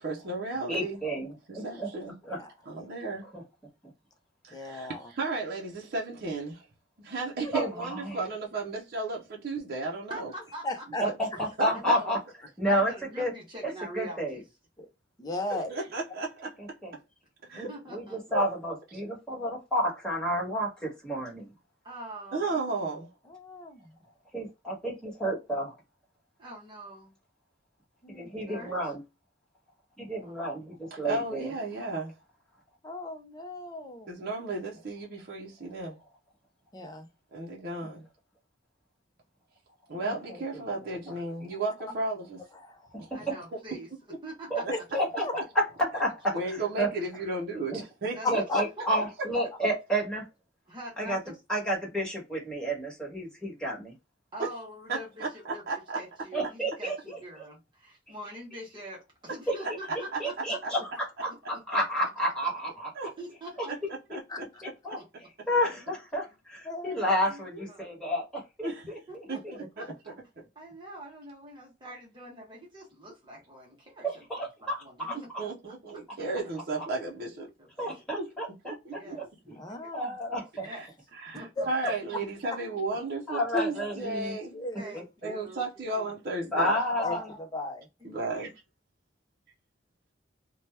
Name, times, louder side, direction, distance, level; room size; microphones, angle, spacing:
voice 1, 0.0-1.0 1.5-2.1 2.7-3.3 4.4-6.7 7.0-10.3 11.0-11.1 11.6-11.9 15.5-16.5 17.5-17.7 18.3-18.5 22.3-23.1 30.9-32.1 34.1-36.0 37.3-38.1 39.9-42.4 44.6-44.7 46.3-48.4 54.4-54.5 54.9-56.0 60.1-60.2 60.6-60.7 62.9-63.2 63.7-63.8 64.1-64.4 67.5-67.6 68.6-68.9 69.3-69.9 75.4-77.5 78.1-78.3 78.6-79.2 79.5-79.6 80.6-80.9 81.1-84.5 85.2-86.8 88.0-88.5, right 2 dB, 55° right, 0.7 m, -34 dB
voice 2, 0.7-2.4 3.3-3.4 7.5-8.2 11.0-12.2 12.6-12.9 13.2-13.3 13.9-14.4 16.6-16.9 17.5-21.5 24.3-25.7 28.1-29.0 30.0-31.5 40.0-40.6 42.9-43.3 44.5-44.6 44.9-45.6 45.9-46.3 46.8-46.9 47.7-47.8 48.3-50.2 51.0-51.2 51.5-53.9 56.3-57.4 59.5-59.6 60.2-62.9 63.6-69.6 74.0-75.1 77.8-79.2 79.9-80.7 83.3-84.4 84.9-85.0 86.5-87.3, equal, 5° left, 1.3 m, -31 dB
voice 3, 4.5-5.1 7.4-7.5 10.6-11.1 14.8-14.9 15.2-15.7 23.3-24.0 28.0-28.7 32.8-34.1 36.7-37.1 42.5-42.8 44.7-45.3 48.2-48.9 64.3-64.6 66.6-67.1 79.5-80.1 81.6-81.9 84.5-84.9 87.0-87.9, left 2 dB, 20° left, 0.6 m, -36 dB
voice 4, 10.1-10.7 11.0-11.1 11.7-12.1 12.6-14.4 17.7-18.4 21.8-22.7 26.4-27.1 28.5-28.9 30.2-30.5 41.9-42.1 43.1-43.9 44.2-44.7 48.1-48.3 48.5-49.1 50.7-51.4 54.3-55.6 55.9-60.6 61.5-61.6 63.2-63.7 67.3-67.8 69.1-69.4 69.8-70.2 70.5-75.8 77.6-77.9 78.9-79.3 79.6-79.9 80.6-80.9 81.3-81.7 84.8-85.6 85.9-86.1 88.2-88.4, right 1 dB, 25° right, 0.9 m, -44 dB
2.8 x 2.2 x 3.2 m
head